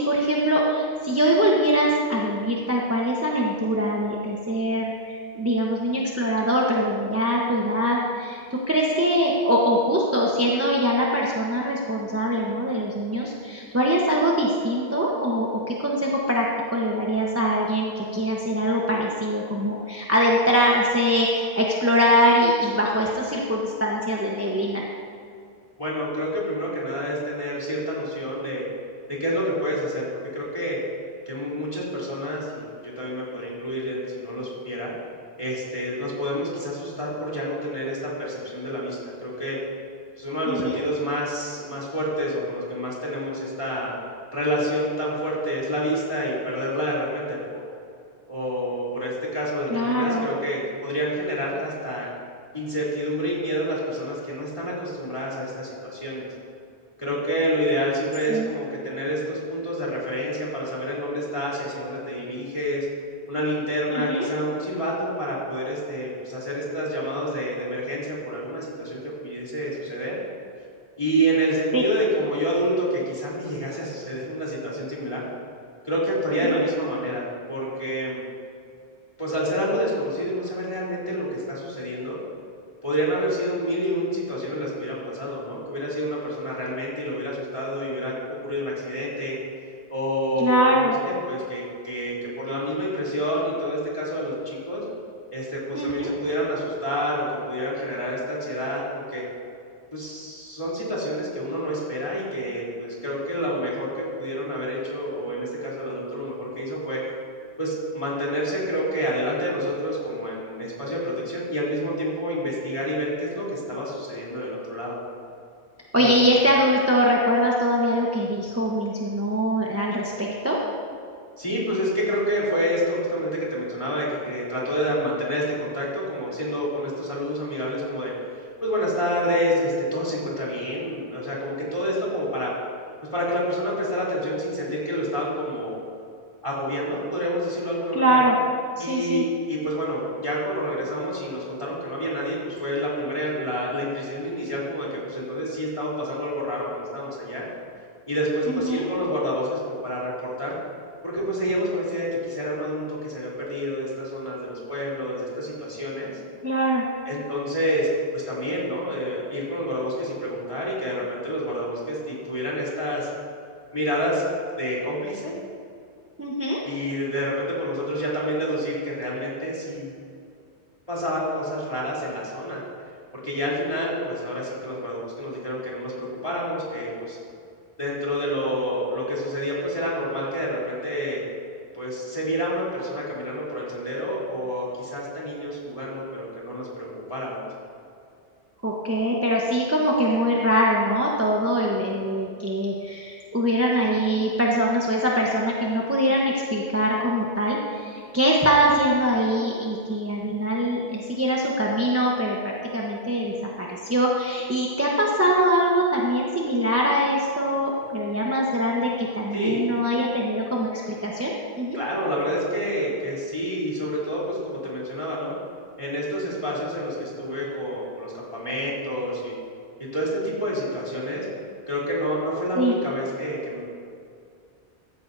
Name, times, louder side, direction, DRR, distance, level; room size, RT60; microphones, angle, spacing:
voice 1, 0.0-16.5 16.7-24.8 40.5-40.8 49.7-50.3 58.3-58.5 63.9-64.3 71.7-71.8 76.3-76.6 90.4-90.9 95.7-96.1 115.9-120.6 137.9-138.3 138.8-139.2 148.5-148.9 156.4-156.8 166.2-166.6 188.6-211.8 222.5-222.7, equal, 15° right, -4 dB, 1.2 m, -23 dB
voice 2, 25.8-28.6 29.1-30.1 30.3-30.8 31.3-34.9 35.4-39.6 40.2-43.9 44.3-47.6 48.3-52.1 52.5-56.3 57.0-62.9 63.3-70.2 71.0-75.2 75.8-78.2 79.2-82.2 82.8-89.4 89.9-94.8 95.3-99.2 99.9-107.0 107.6-115.0 116.0-116.1 116.4-116.5 121.4-132.5 133.1-135.8 136.4-138.2 138.8-147.5 148.1-150.6 151.0-156.1 157.1-163.1 163.7-164.2 164.6-165.3 166.6-170.0 170.9-172.6 173.1-177.2 177.8-181.2 181.7-187.4 209.3-209.7 211.7-215.3 215.8-219.4 219.8-221.3 221.7-223.7, equal, 30° left, -6 dB, 3.7 m, -28 dB
15.0 x 14.5 x 2.8 m, 2.3 s
omnidirectional pair, 1.1 m